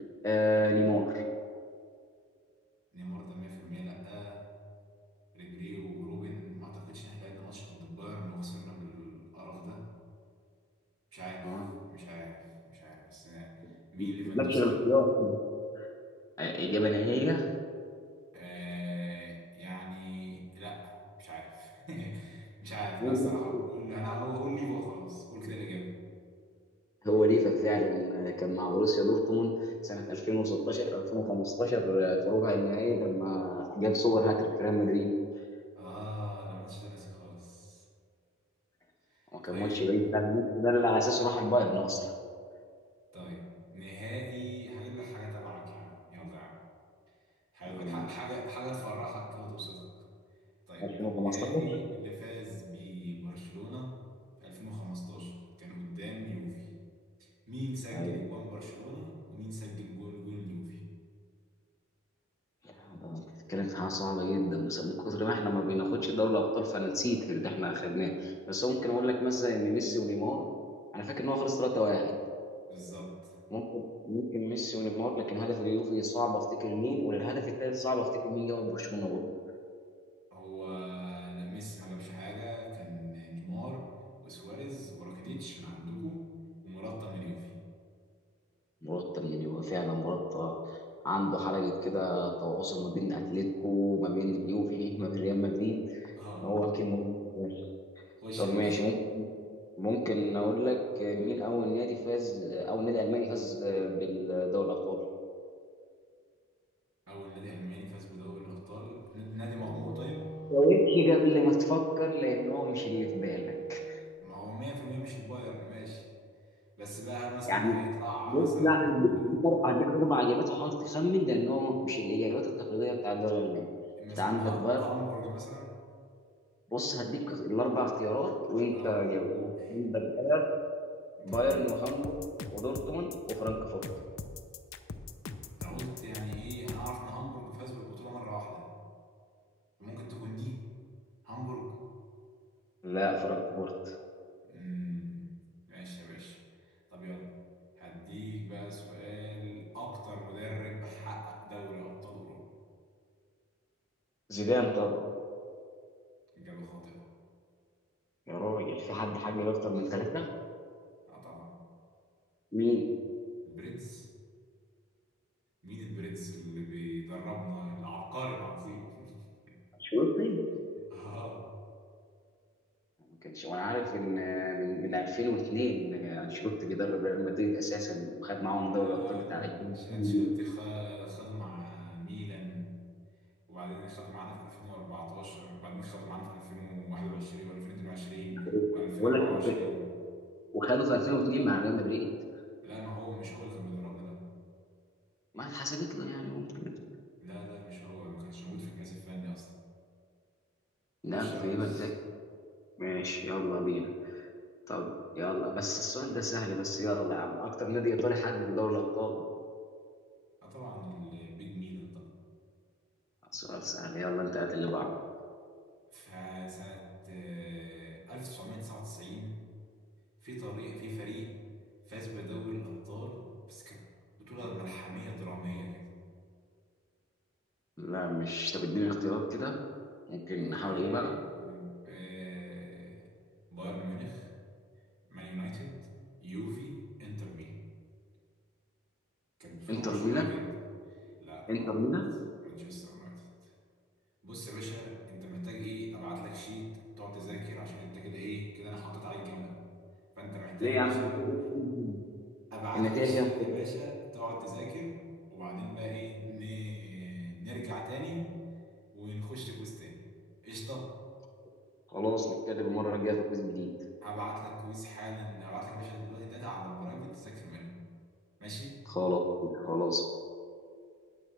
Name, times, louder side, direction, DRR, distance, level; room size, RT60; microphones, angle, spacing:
voice 1, 0.2-1.2 11.4-11.7 14.0-15.4 15.8-15.9 16.4-17.5 23.0-23.6 27.0-35.1 39.3-42.1 47.8-48.1 50.8-51.6 57.9-58.1 62.8-70.4 70.9-72.1 73.5-79.2 88.8-90.5 91.0-96.1 96.4-97.6 98.4-99.2 99.8-105.0 110.5-114.0 117.5-117.7 118.3-123.7 124.2-124.8 126.7-129.3 129.7-130.4 131.2-132.2 132.5-133.8 142.8-143.9 154.3-155.0 158.3-160.3 162.5-162.9 169.8-170.5 173.2-180.2 188.5-188.7 189.0-189.5 190.5-192.1 195.3-196.8 201.0-201.9 202.8-204.2 204.7-209.2 213.3-214.9 227.8-229.6 230.1-231.1 239.7-240.3 241.5-242.0 250.6-252.0 252.7-253.5 261.9-263.7 268.9-270.0, left 1 dB, 15° left, 0 dB, 1.2 m, -30 dB
voice 2, 2.9-4.5 5.3-9.9 11.1-14.6 18.3-26.0 35.8-37.8 39.1-40.0 43.1-46.6 47.5-49.9 50.7-54.0 54.4-56.7 57.2-60.8 72.7-73.3 80.3-83.9 84.2-86.3 86.6-87.5 96.2-96.6 98.2-98.8 107.1-110.3 114.2-116.0 116.8-119.2 124.0-125.8 128.7-130.1 131.1-131.5 135.6-138.6 139.8-140.7 141.2-141.7 144.4-145.3 145.7-146.4 146.9-147.4 147.8-152.4 156.3-157.0 161.1-161.6 163.4-164.1 165.6-169.1 169.5-169.6 170.9-171.4 178.7-182.8 183.5-189.9 192.6-194.2 197.2-199.5 201.1-201.9 210.4-212.1 215.9-219.4 220.2-221.4 221.9-223.8 224.2-225.9 230.4-233.1 233.5-234.3 235.0-235.9 236.2-237.5 239.4-240.5 240.9-241.7 242.4-243.5 244.2-249.6 250.2-251.2 252.5-255.0 255.3-258.4 258.9-260.0 260.4-260.9 264.0-267.8 268.4-268.8, equal, 85° right, -6 dB, 3.2 m, -42 dB
Wind instrument woodwind instrument, 109.5-114.0, right 5 dB, 40° right, 1.7 m, -40 dB
sound 1, 131.3-137.0, left 4 dB, 80° left, 0.7 m, -42 dB
20.5 x 8.2 x 3.4 m, 2.2 s
head